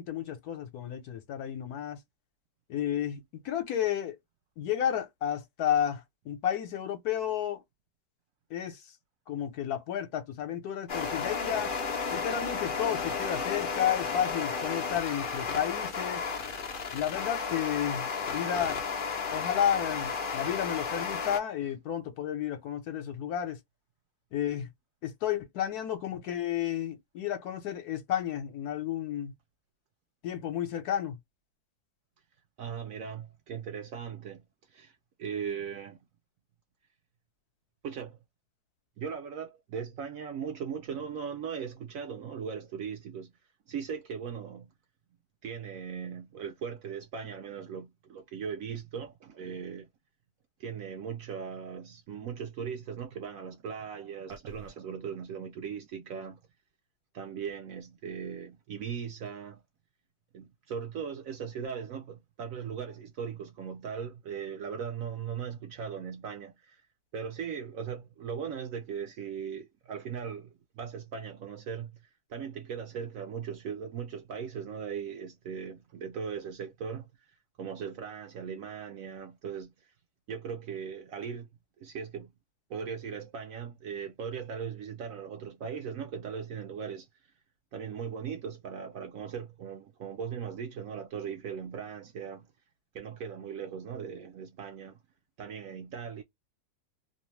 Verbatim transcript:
muchas cosas con el hecho de estar ahí nomás. Eh, y creo que llegar hasta un país europeo es como que la puerta a tus aventuras, porque de ahí ya literalmente todo te queda cerca, es fácil conectar entre países. La verdad que, mira, ojalá la vida me lo permita, eh, pronto poder ir a conocer esos lugares. Eh, estoy planeando como que ir a conocer España en algún tiempo muy cercano. Ah, mira, qué interesante. Eh, Pucha, yo la verdad de España mucho, mucho no, no, no he escuchado, ¿no? Lugares turísticos. Sí sé que, bueno, tiene el fuerte de España, al menos lo, lo que yo he visto, eh, tiene muchas, muchos turistas, ¿no? Que van a las playas. Barcelona, sobre todo, es una ciudad muy turística. También este, Ibiza, sobre todo esas ciudades, ¿no? Tal vez lugares históricos como tal, eh, la verdad no, no, no he escuchado en España. Pero sí, o sea, lo bueno es de que si al final vas a España a conocer, también te queda cerca muchos ciudades, muchos países, ¿no? De ahí, este, de todo ese sector, como ser Francia, Alemania. Entonces, yo creo que al ir, si es que podrías ir a España, eh, podrías tal vez visitar otros países, ¿no? Que tal vez tienen lugares también muy bonitos para, para conocer, como, como vos mismo has dicho, ¿no? La Torre Eiffel en Francia, que no queda muy lejos, ¿no? De, de España, también en Italia.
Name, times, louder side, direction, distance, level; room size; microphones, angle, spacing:
voice 1, 0.0-2.0 2.7-4.2 4.6-7.6 8.5-8.8 9.3-11.7 12.1-16.2 16.9-18.8 19.3-23.6 24.3-24.7 25.0-29.3 30.2-31.2, left 10 dB, 70° left, 1.2 m, -32 dB
sound 1, 10.9-21.4, left 5 dB, 55° left, 0.6 m, -33 dB
voice 2, 32.6-34.4 34.7-36.0 37.8-38.2 39.0-43.3 43.7-44.7 45.4-49.9 50.6-56.4 57.1-59.6 60.3-66.8 67.1-77.1 77.6-79.7 80.3-81.5 81.8-82.3 82.7-87.1 87.7-92.5 92.9-95.0 95.4-96.2, right 7 dB, 70° right, 0.8 m, -38 dB
2.8 x 2.0 x 3.1 m
omnidirectional pair, 1.8 m